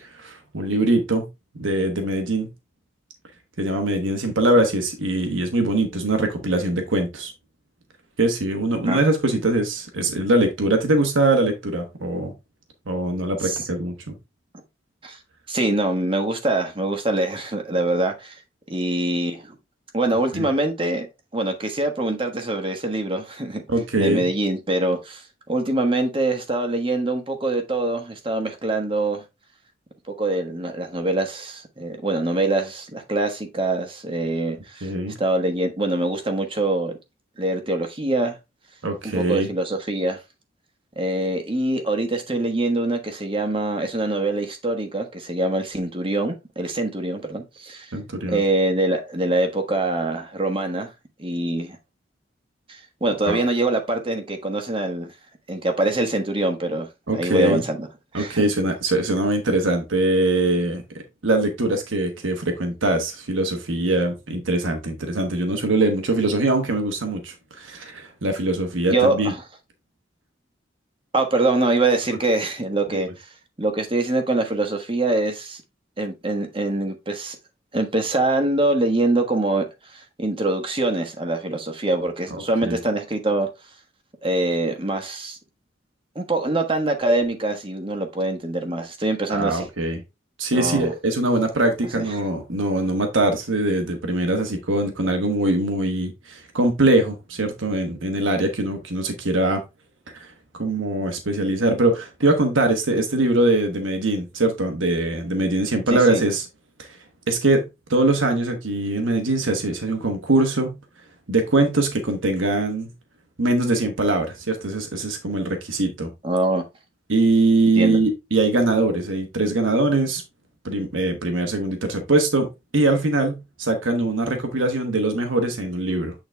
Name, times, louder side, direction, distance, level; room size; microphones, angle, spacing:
voice 1, 0.0-1.2 1.5-2.5 3.6-7.3 8.2-12.3 12.9-14.2 20.3-20.5 23.7-24.3 34.8-35.2 38.8-39.5 47.9-48.4 53.3-53.4 57.1-57.6 58.1-60.8 61.2-69.3 72.9-73.0 82.3-82.8 89.3-90.0 90.4-99.6 100.1-106.4 106.8-107.0 107.3-107.6 107.9-110.8 111.3-112.9 113.4-116.1 117.1-120.2 120.6-122.5 122.7-126.1, right 2 dB, 85° right, 1.2 m, -22 dB
voice 2, 15.5-18.4 18.7-19.5 19.9-21.1 21.3-23.6 24.0-29.2 30.2-34.9 35.2-36.9 37.4-38.4 39.1-40.2 41.0-47.9 48.3-50.9 51.2-51.8 52.7-55.1 55.5-57.9 58.1-58.4 68.9-69.4 71.1-73.3 73.6-75.6 76.0-77.4 77.7-79.7 79.9-83.5 84.2-85.4 86.1-89.7 90.5-90.9 91.9-92.2 105.9-106.2 116.2-116.6 117.8-118.0, right 2 dB, 25° right, 1.3 m, -24 dB
8.8 x 3.9 x 3.5 m
head